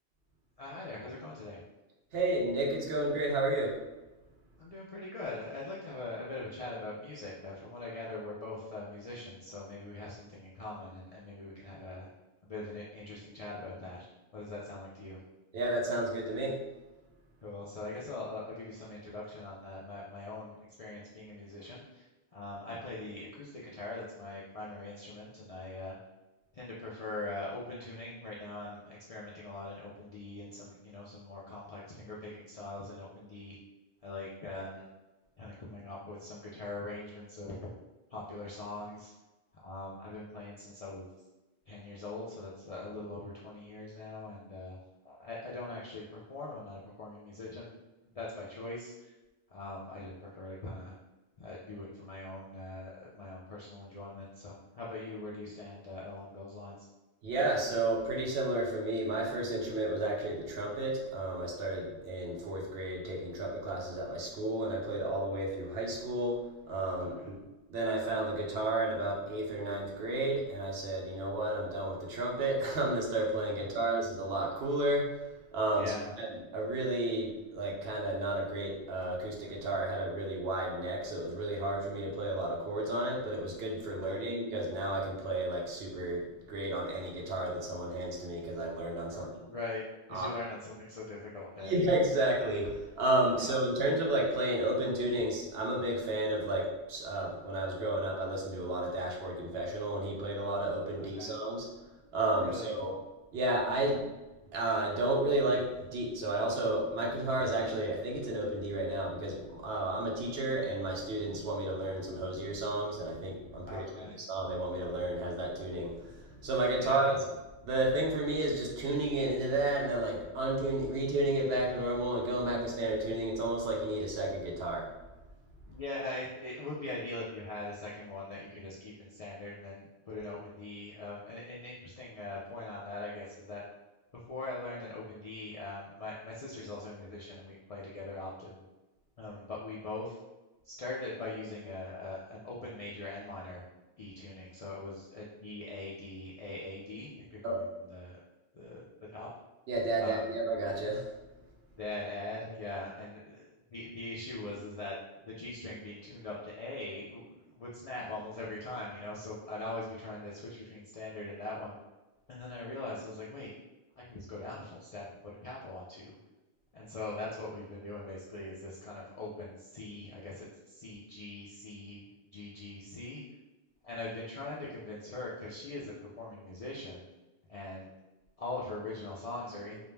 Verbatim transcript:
Uh, hi there. How's it going today? Hey, Nick, it's going great. How are you? I'm doing pretty good. I- I'd like to have a, a bit of a chat about music. Uh, from what I gather, we're both uh, musicians, so maybe we have something in common, and, and maybe we can have a, a bit of an i- interesting chat about that. What does that sound like to you? Yeah, that sounds good to me. Cool. So I guess I'll, I'll I'll give you some introduction on uh, my, my own experience being a musician. Um, I play the acoustic guitar. That's my primary instrument, and I uh, tend to prefer uh, open tuning. Right now, I'm experimenting a lot in open D and some, you know, some more complex finger picking styles in open D. I like um, kind of coming up with some guitar arrangements of popular songs. Um, I've been playing since I was ten years old, so that's a little over twenty years now. And uh, I, I don't actually perform. I'm not a performing musician. That's by choice. Um, I just prefer to kind of uh, do it for my own uh, my own personal enjoyment. So, how about you? Where do you stand uh, along those lines? Yeah, so pretty similar for me. My first instrument was actually the trumpet. Um, I started in fourth grade taking trumpet classes at my school, and I played all the way through high school. Okay. Um, then I found the guitar in about eighth or ninth grade, and I said, you know what, I'm done with the trumpet. I'm gonna start playing guitar. This is a lot cooler. Um, so Yeah. I had a really like kind of not a great uh, acoustic guitar. It had a really wide neck, so it was really hard for me to play a lot of chords on it. But it was good for learning because now I can play like super great on any guitar that someone hands to me because I learned on something. Right. Because you learn on something so difficult. Yeah. Yeah, exactly. Um, Yeah. so in terms of like playing open tunings, I'm a big fan of like s- uh, when I was growing up, I listened to a lot of Dashboard Confessional, and he played a lot of open D Okay. songs. Um, Really? so yeah, I uh, don't really like D. So I also my guitar is actually I think it's an open D right now because uh, I'm a teacher and my students want me to learn some Hosier songs, and I think I'm pretty sure Okay. the song they want me to learn has that tuning. So my guitar Yeah. the thing for me is just tuning it into that and then like untuning, retuning it back to normal and going back to standard tuning. It's almost like you need a second guitar. Yeah. It, it would be ideal if you had a second one that you could just keep in standard and then put in open D. Um, an, an interesting uh, point on that, I guess, is that before I learned an open D, um, my my sister's also a musician and we play together often. Um, but we both started by using a, a an open major and minor D tuning. So it was a D A D A A D if you're Oh, going from the the, the top. yeah, dad, dad. Um, Yep, I gotcha. Dad add, yeah. And uh, the the issue was is that the G string being tuned up to A w- would snap almost every time, you know. So I'd always be trying to switch between standard and that one. And then I realized I was like, wait, I can just go down a full step and put a capo on two. And so that's what we've been doing basically is this kind of open C, I guess it's C G C G G C. And I've been trying to convince her because she is a performing musician and all of her original songs are in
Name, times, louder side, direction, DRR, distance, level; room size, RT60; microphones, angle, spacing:
voice 1, 0.6-1.6 4.6-12.1 12.4-14.1 14.3-15.2 17.4-26.0 26.5-33.6 34.0-34.9 35.4-37.6 38.1-39.1 39.6-41.1 41.7-44.8 45.0-49.1 49.5-50.9 51.4-56.9 67.0-67.3 75.7-76.1 84.0-84.3 89.1-89.8 90.1-91.8 93.3-93.7 101.0-101.3 102.4-102.7 113.7-114.2 116.7-117.2 125.7-133.6 134.1-138.6 139.2-140.2 140.6-143.6 144.0-148.2 148.5-149.3 150.0-150.4 151.7-155.0 155.3-161.8 162.3-163.5 164.0-166.2 166.7-173.2 173.8-177.1 177.5-177.9 178.4-179.8, left 2 dB, 60° left, -6 dB, 0.4 m, -42 dB
voice 2, 2.1-3.7 15.5-16.5 57.2-66.4 66.7-67.4 67.7-75.1 75.5-76.3 76.5-89.5 90.1-90.3 91.6-101.7 102.1-102.9 103.3-104.1 104.5-113.8 114.2-117.1 117.6-124.9 147.4-147.6 149.7-151.0, right 1 dB, 70° right, -2 dB, 0.9 m, -32 dB
2.5 x 2.1 x 3.2 m, 1.1 s
omnidirectional pair, 1.1 m